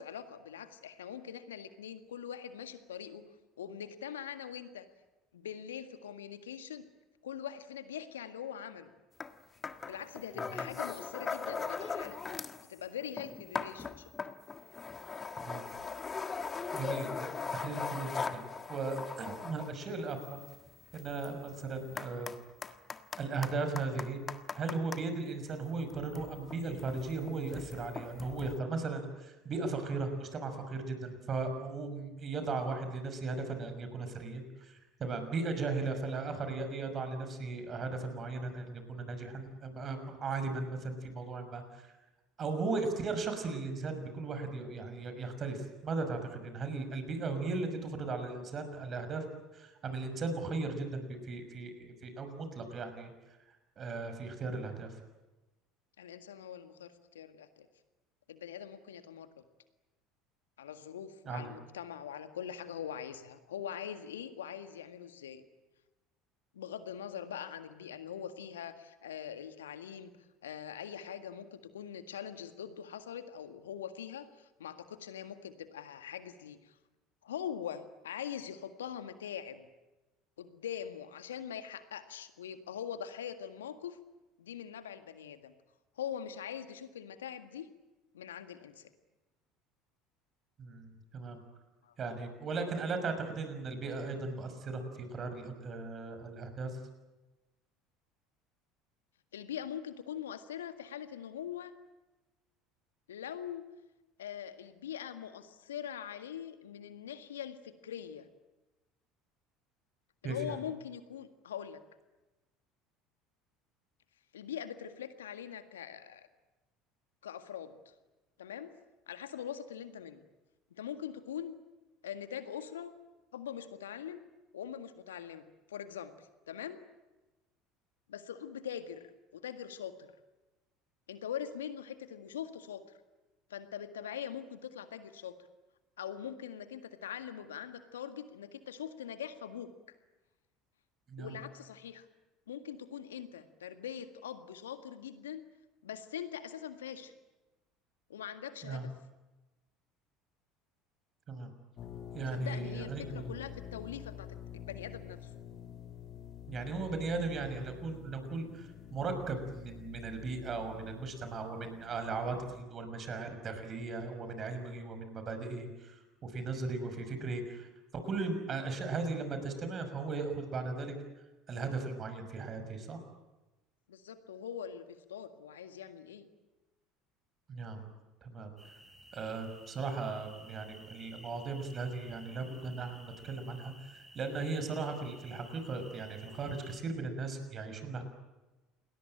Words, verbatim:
علاقة، بالعكس إحنا ممكن إحنا الاتنين كل واحد ماشي في طريقه، وبنجتمع أنا وأنت بالليل في communication، كل واحد فينا بيحكي عن اللي هو عمله. بالعكس دي هتبقى حاجة مؤثرة جدا، هتبقى very healthy relationship. والشيء الآخر أن مثلا الأهداف هذه هل هو بيد الإنسان هو يقررها أم البيئة الخارجية هو يؤثر عليها؟ أنه هو يختار مثلا بيئة فقيرة، مجتمع فقير جدا، فهو يضع واحد لنفسه هدفا أن يكون ثريا. تمام. بيئة جاهلة فلا آخر يضع لنفسه هدفا معينا أن يكون ناجحا عالما مثلا في موضوع ما، أو هو اختيار شخصي للإنسان بكل واحد يعني يختلف. ماذا تعتقدين؟ هل البيئة هي التي تفرض على الإنسان الأهداف أم الإنسان مخير جدا في في في, في أو مطلق يعني في اختيار الأهداف؟ الإنسان هو المخير في اختيار الأهداف. البني آدم ممكن يتمرد على الظروف وعلى المجتمع وعلى كل حاجة هو عايزها، هو عايز إيه وعايز يعمله إزاي، بغض النظر بقى عن البيئة اللي هو فيها، آه التعليم، آه أي حاجة ممكن تكون تشالنجز ضده حصلت أو هو فيها، ما أعتقدش إن هي ممكن تبقى حاجز ليه. هو عايز يحطها متاعب قدامه عشان ما يحققش ويبقى هو ضحية الموقف، دي من نبع البني آدم. هو مش عايز يشوف المتاعب دي من عند الإنسان. تمام. يعني ولكن ألا تعتقدين أن البيئة أيضا مؤثرة في قرار الأهداف؟ البيئة ممكن تكون مؤثرة في حالة إن هو لو البيئة مؤثرة عليه من الناحية الفكرية، هو ممكن يكون، هقول لك، البيئة بترفلكت علينا ك كأفراد، تمام؟ على حسب الوسط اللي أنت منه. أنت ممكن تكون نتاج أسرة أب مش متعلم وأم مش متعلمة فور إكزامبل، تمام؟ بس الأب تاجر وتاجر شاطر، أنت وارث منه حتة إنه شفته شاطر، فأنت بالتبعية ممكن تطلع تاجر شاطر، أو ممكن إنك أنت تتعلم ويبقى عندك تارجت إنك أنت شفت نجاح في أبوك. والعكس صحيح، ممكن تكون أنت تربية أب شاطر جدا بس أنت أساسا فاشل وما عندكش هدف. تمام. يعني هي الفكرة كلها في التوليفة بتاعت البني آدم نفسه. يعني هو بني آدم يعني نقول نقول مركب من من البيئة ومن المجتمع ومن العواطف والمشاعر الداخلية ومن علمه ومن مبادئه وفي نظره وفي فكره، فكل الأشياء هذه لما تجتمع فهو يأخذ بعد ذلك الهدف المعين في حياته، صح؟ بالظبط، وهو اللي بيختار هو عايز يعمل إيه. نعم. تمام. أه بصراحة يعني المواضيع مثل هذه يعني لابد أن نحن نتكلم عنها، لأن هي صراحة في الحقيقة يعني في الخارج كثير من الناس يعيشونها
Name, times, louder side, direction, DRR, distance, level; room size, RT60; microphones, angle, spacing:
voice 1, 0.0-3.2 3.6-4.9 5.3-6.8 7.2-8.9 9.8-12.2 12.7-14.1 56.0-57.7 58.3-59.3 60.6-65.4 66.5-70.1 70.4-76.8 77.2-79.7 80.4-84.0 84.4-85.5 86.0-87.7 88.1-88.9 91.8-91.9 99.3-101.7 103.1-103.6 104.2-108.3 110.2-111.8 114.3-116.3 117.2-117.9 118.4-118.7 119.1-120.2 120.7-121.5 122.0-122.9 123.3-124.2 124.5-126.8 128.1-130.1 131.1-132.8 133.5-135.3 136.0-139.7 141.2-142.1 142.5-145.4 145.8-147.1 148.1-148.9 152.3-155.3 173.9-176.3, left 9 dB, 80° left, 9 dB, 1.8 m, -42 dB
sound 1, 9.2-9.3 9.6-12.7 13.0-25.0 25.8-28.6, left 5 dB, 30° left, 1.6 m, -40 dB
voice 2, 16.7-18.4 18.7-20.2 20.9-22.3 23.2-24.2 24.5-41.9 42.4-49.2 49.5-53.1 53.8-54.9 61.3-61.5 90.6-91.4 92.0-96.8 110.2-110.6 141.1-141.4 148.6-148.9 151.3-151.5 152.1-153.4 156.5-167.7 167.9-170.9 171.5-173.0 177.5-177.9 178.2-178.5 179.1-188.0, right 3 dB, 40° right, 7 dB, 6.1 m, -37 dB
sound 2, 151.8-162.6, left 9 dB, 45° left, 2.8 m, -48 dB
sound 3, 178.6-186.8, equal, 10° right, 6.3 m, -55 dB
28.5 x 20.5 x 8.9 m, 1.1 s
figure-of-eight pair, 65°, 0 cm